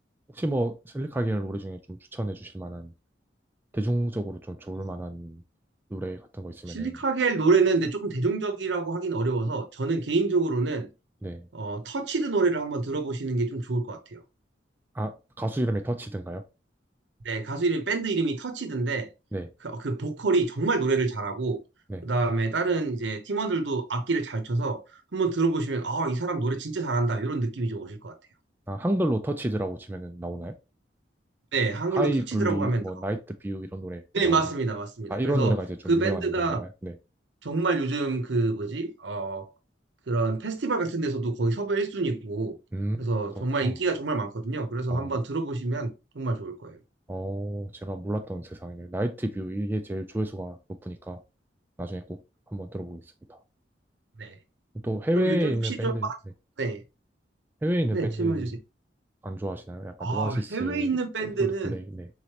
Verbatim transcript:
혹시 뭐 셀리카기알 노래 중에 좀 추천해 주실 만한 대중적으로 좀 좋을 만한 노래 같은 거 있으면은. 실리카겔 노래는 근데 조금 대중적이라고 하긴 어려워서 저는 개인적으로는 네. 어, 터치드 노래를 한번 들어보시는 게 좀 좋을 것 같아요. 아, 가수 이름이 터치드인가요? 네, 가수 이름, 밴드 이름이 터치드인데 네. 그, 그 보컬이 정말 노래를 잘하고 네. 그다음에 다른 이제 팀원들도 악기를 잘 쳐서 한번 들어보시면 아, 이 사람 노래 진짜 잘한다 이런 느낌이 좀 오실 것 같아요. 아, 한글로 터치드라고 치면은 나오나요? 네, 한글로 하이 터치드라고 블루, 하면 뭐 나이트 뷰 이런 노래 네, 나오나요? 맞습니다, 아, 맞습니다. 이런 노래가 그래서 이제 좀 그 유명한 밴드가 노래인가요? 네. 정말 요즘 그 뭐지 어 그런 페스티벌 같은 데서도 거의 섭외 일 순위고 음, 그래서 정말 그렇구나. 인기가 정말 많거든요. 그래서 아, 한번 들어보시면 정말 좋을 거예요. 어, 제가 몰랐던 세상이네. 나이트 뷰 이게 제일 조회수가 높으니까 나중에 꼭 한번 들어보겠습니다. 네. 또 그럼 해외에 요즘 있는 혹시 좀 밴드, 빠... 네. 네, 해외에 있는 네, 질문해 밴드 주세요. 안 좋아하시나요? 약간 아, 해외에 오아시스, 있는 밴드는 콜드플레이, 네.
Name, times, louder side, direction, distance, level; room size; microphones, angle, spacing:
voice 1, 0.3-2.9 3.7-5.4 5.9-6.9 11.2-11.5 14.9-16.4 19.3-19.5 21.9-22.0 28.7-30.6 31.9-34.5 35.1-36.9 42.7-43.0 43.6-43.8 44.9-45.2 47.1-51.2 51.8-52.2 52.5-53.0 53.3-53.4 54.8-56.1 57.6-58.5 59.2-60.9 61.6-62.1, right 1 dB, 10° right, 0.3 m, -30 dB
voice 2, 6.7-10.9 11.5-14.2 17.2-19.1 19.6-21.6 22.0-24.8 25.1-28.2 31.5-32.8 34.1-35.6 35.9-36.6 37.4-39.5 40.1-42.6 43.0-45.9 46.1-46.8 54.2-54.4 55.2-56.2 56.6-56.8 57.9-58.5 60.0-61.8, right 3 dB, 75° right, 0.7 m, -27 dB
3.9 x 3.2 x 2.8 m
head